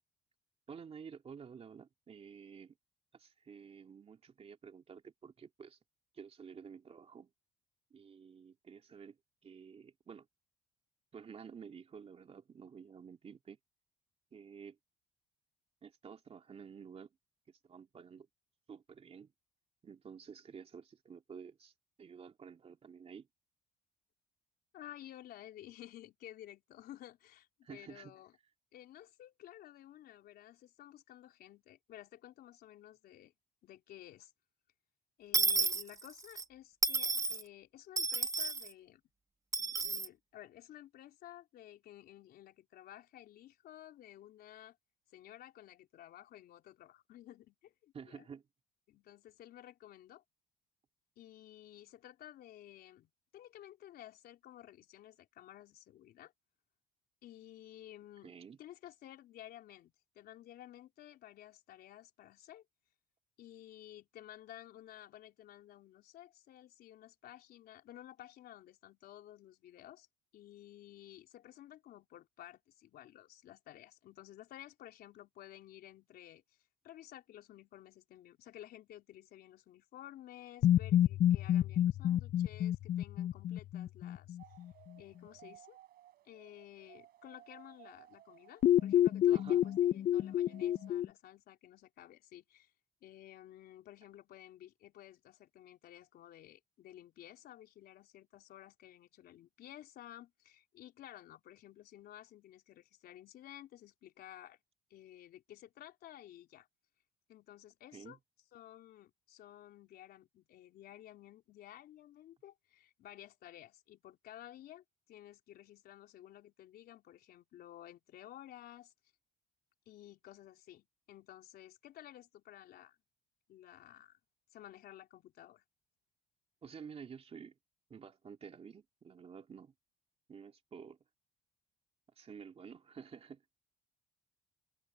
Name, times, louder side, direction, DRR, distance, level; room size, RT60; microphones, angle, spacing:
voice 1, 0.7-2.7 3.1-5.8 6.1-7.3 7.9-9.2 9.4-10.3 11.1-13.6 14.3-14.8 15.8-17.1 17.5-18.3 18.7-19.3 19.8-21.7 22.0-23.3 27.6-28.2 47.9-48.4 58.2-58.6 89.3-89.6 107.9-108.2 126.6-127.6 127.9-129.7 130.3-131.0 132.2-133.6, right 6 dB, 35° right, 2.8 m, -51 dB
voice 2, 24.7-28.3 28.7-33.3 33.6-34.3 35.2-39.0 39.6-44.8 45.1-48.3 48.9-50.2 51.2-56.3 57.2-58.3 58.6-62.6 63.4-70.1 70.3-76.4 76.8-84.4 85.0-85.8 86.2-92.7 93.0-104.6 104.9-106.7 107.3-108.2 108.5-118.9 119.9-123.0 123.5-124.2 124.5-125.6, left 12 dB, 70° left, 4.0 m, -54 dB
Dishes pots and pans / Coin (dropping), 35.3-36.4 36.8-37.4 38.0-38.7 39.5-40.1, right 3 dB, 20° right, 1.5 m, -32 dB
sound 1, 80.6-84.6 88.6-91.1, left 11 dB, 55° left, 0.5 m, -29 dB
sound 2, 84.4-91.0, right 13 dB, 65° right, 4.4 m, -60 dB
open air
cardioid pair, 110°, 17 cm